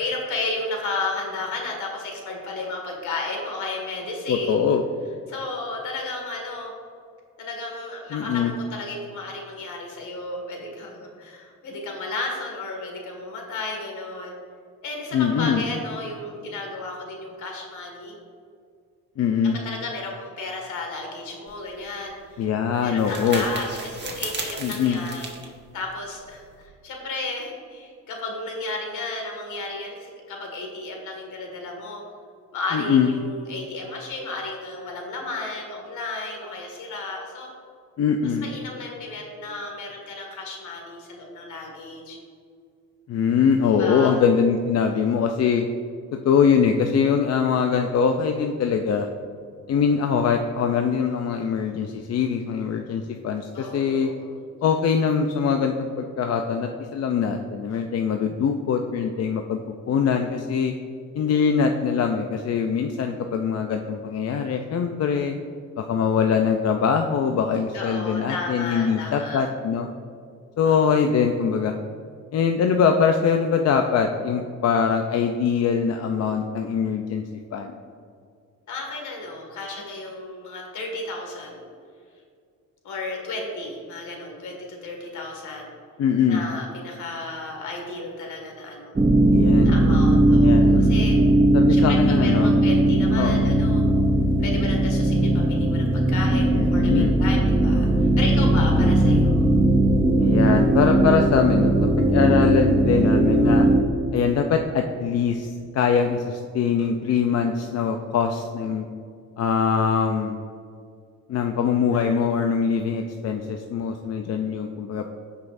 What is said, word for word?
Mahirap kaya yung nakahanda ka na tapos expired pala yung mga pagkain o kaya medicine. Totoo. So, talagang ano, talagang nakakalungkot Mm. talaga yung maaaring mangyari sa'yo. Puwede kang puwede kang malason or puwede kang mamatay, gano'n. And isa pang bagay Mm. ano, yung ginagawa ko din yung cash money. Dapat Mm. talaga meron kang pera sa luggage mo, ganyan. 'Yan, Meron kang oo. cash just in case may Mm. mangyari. Tapos siyempre kapag nangyari nga na mangyari yan kapag A-T-M lang yung dala-dala mo, maaaring Mm. yung A-T-M machine maaaring, ah, walang laman, offline o kaya sira. So, mas Mm. mainam na yung na meron ka ng cash money sa loob ng luggage. Hmm, 'Di oo, ang ba? ganda ng sinabi mo kasi totoo yun, eh. Kasi yung, ah, mga ganito okey din talaga. I mean ako kahit ako meron din naman mga emergency savings, mga emergency funds kasi Oo. okey na sa mga ganitong pagkakataon at least alam natin na meron tayong madudukot, meron tayong mapagkukunan kasi hindi rin natin alam, eh. Kasi minsan kapag mga ganitong pangyayari siyempre baka mawalan ng trabaho, baka yung sweldo Oo, natin tama, hindi sapat tama. 'no. So, okey din kumbaga. And ano ba, para sa'yo ano ba dapat yung parang ideal na amount ng emergency fund? Sa'kin ano, kasya na yung mga thirty thousand or twenty, mga gano'n. twenty to thirty thousand Mm. na pinaka-ideal talaga na ano, na Ayan. amount, oo. 'Yan. Kasi Sabi siyempre sa'kin 'pag meron ano kang twenty naman oo. ano, puwede mo ng gastusin yun pambili mo ng pagkain for the meantime, 'di ba? Pero ikaw ba, para sa'yo? Ayan, para para sa'min 'no, napag-aralan din namin na ayan dapat at least kayang i-sustain yung three months na cost ng, um, ng pamumuhay mo or nung living expenses mo. So, nandiyan yung kumbaga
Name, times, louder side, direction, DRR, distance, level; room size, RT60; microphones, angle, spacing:
voice 1, 0.0-4.6 5.3-6.7 7.4-14.3 14.8-18.2 19.6-22.5 22.8-32.0 32.5-37.5 38.4-42.2 43.6-44.2 44.9-45.2 53.5-54.3 61.1-61.6 67.7-69.4 70.6-71.0 78.7-81.6 82.8-85.7 86.3-88.9 89.6-91.2 91.7-93.9 94.4-99.5 111.9-112.1, left 2 dB, 75° left, 1 dB, 2.0 m, -33 dB
voice 2, 4.3-4.8 8.1-8.5 15.1-15.6 19.2-19.6 22.4-23.4 24.6-25.0 32.7-33.1 38.0-38.5 43.1-45.7 46.2-49.1 49.7-54.1 54.6-59.6 59.9-60.7 61.1-65.3 65.8-69.9 70.6-71.7 72.3-77.2 77.5-77.7 86.0-86.4 89.3-89.8 90.4-90.9 91.5-92.5 93.1-93.5 96.5-97.2 98.8-99.2 100.2-103.7 104.1-108.8 109.4-110.4 111.3-115.1, left 6 dB, 55° left, 5 dB, 0.6 m, -23 dB
sound 1, 21.5-26.7, right 3 dB, 35° right, 1.4 m, -37 dB
sound 2, 89.0-103.8, right 1 dB, 20° right, 0.7 m, -18 dB
15.0 x 5.6 x 2.6 m, 2.2 s
cardioid pair, 90°, 30 cm